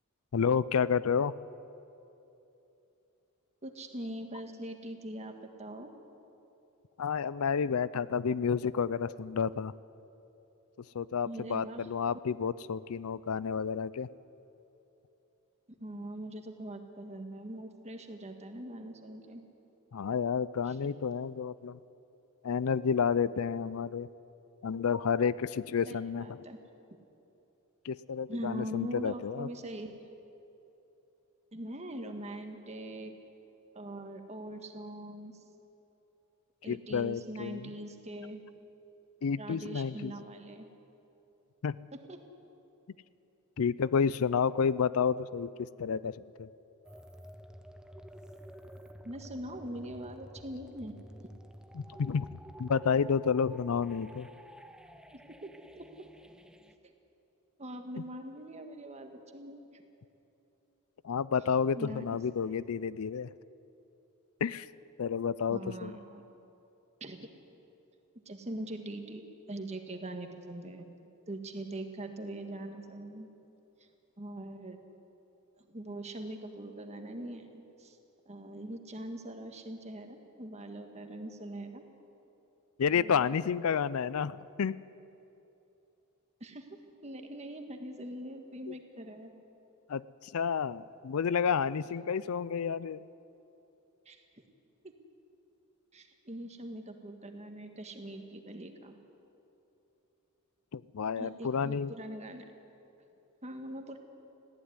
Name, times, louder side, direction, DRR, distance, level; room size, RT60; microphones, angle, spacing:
voice 1, 0.3-1.3 7.0-9.7 10.8-14.1 19.9-21.8 22.4-24.1 24.6-26.4 27.8-29.5 36.7-37.7 39.2-40.2 41.6-41.8 43.6-46.5 51.7-54.3 58.0-58.1 61.0-63.3 64.4-64.7 65.0-66.0 82.8-84.8 88.7-88.8 89.9-93.0 100.7-102.0, left 6 dB, 70° left, 19 dB, 0.5 m, -30 dB
voice 2, 3.6-5.9 11.2-11.8 15.8-19.4 20.7-20.8 25.9-26.6 28.3-30.0 31.5-33.1 33.7-35.4 36.6-38.4 39.4-40.7 42.1-42.2 49.0-50.9 51.2-51.3 55.1-55.9 57.6-59.8 61.8-62.0 62.5-62.6 65.5-66.2 67.0-67.3 68.1-69.2 69.5-70.8 71.3-73.3 74.2-74.8 75.7-78.0 78.2-81.9 82.9-83.3 86.4-89.3 94.0-94.2 94.8-94.9 95.9-99.0 101.2-102.4 103.4-104.0, right 1 dB, 30° right, 5 dB, 1.7 m, -42 dB
sound 1, 46.8-56.8, equal, 5° right, 0.7 m, -51 dB
19.5 x 15.5 x 9.6 m, 2.9 s
head